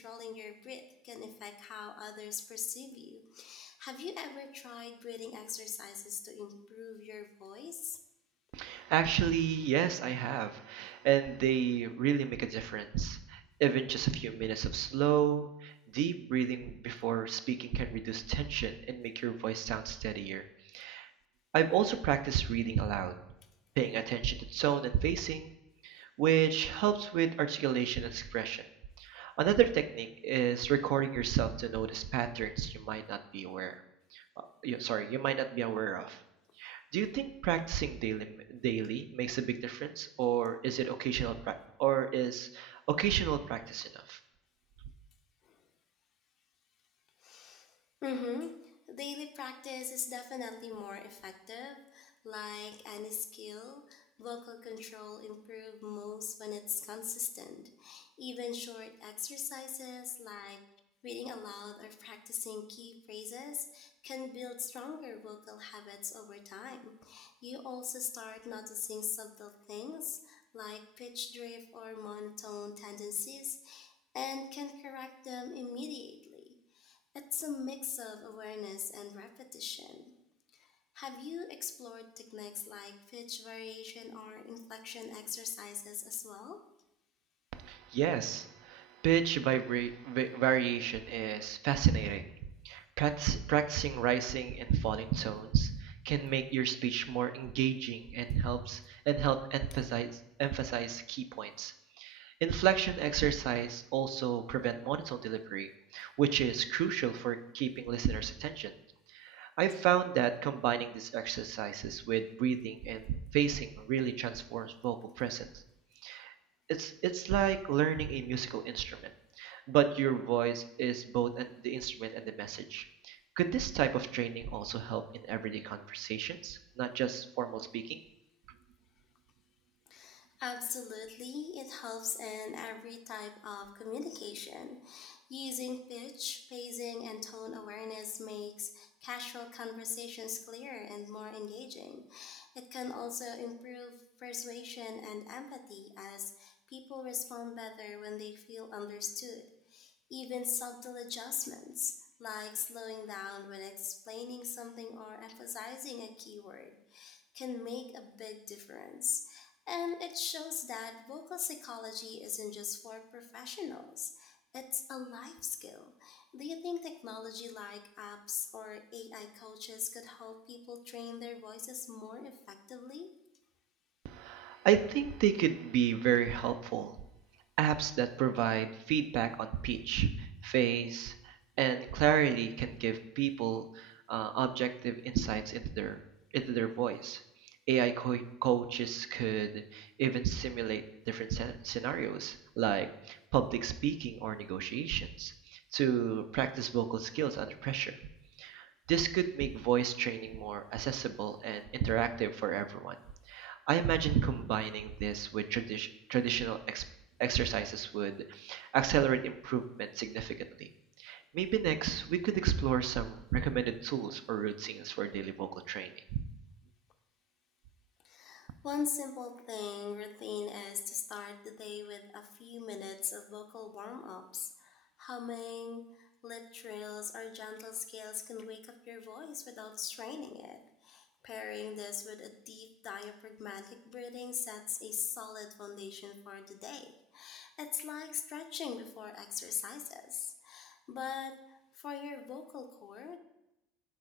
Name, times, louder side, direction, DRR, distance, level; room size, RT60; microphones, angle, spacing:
voice 1, 0.0-8.0 45.4-45.6 47.2-47.8 48.0-60.6 61.0-77.0 77.3-80.0 80.5-86.6 129.9-151.9 152.2-173.1 218.0-243.2, left 7 dB, 50° left, 7 dB, 0.6 m, -42 dB
voice 2, 8.5-20.5 20.7-21.1 21.5-23.2 23.8-25.5 25.8-28.7 29.0-33.8 34.1-34.2 34.6-36.2 36.6-41.5 41.8-44.2 87.5-92.3 92.6-108.7 109.1-115.6 116.0-116.3 116.7-128.0 174.0-177.0 177.6-186.0 186.3-187.2 187.7-198.0 198.4-203.0 203.3-206.8 207.2-210.7 211.0-215.9, right 10 dB, 65° right, 11 dB, 0.3 m, -32 dB
9.8 x 4.0 x 2.4 m, 0.87 s
figure-of-eight pair, 60°, 0 cm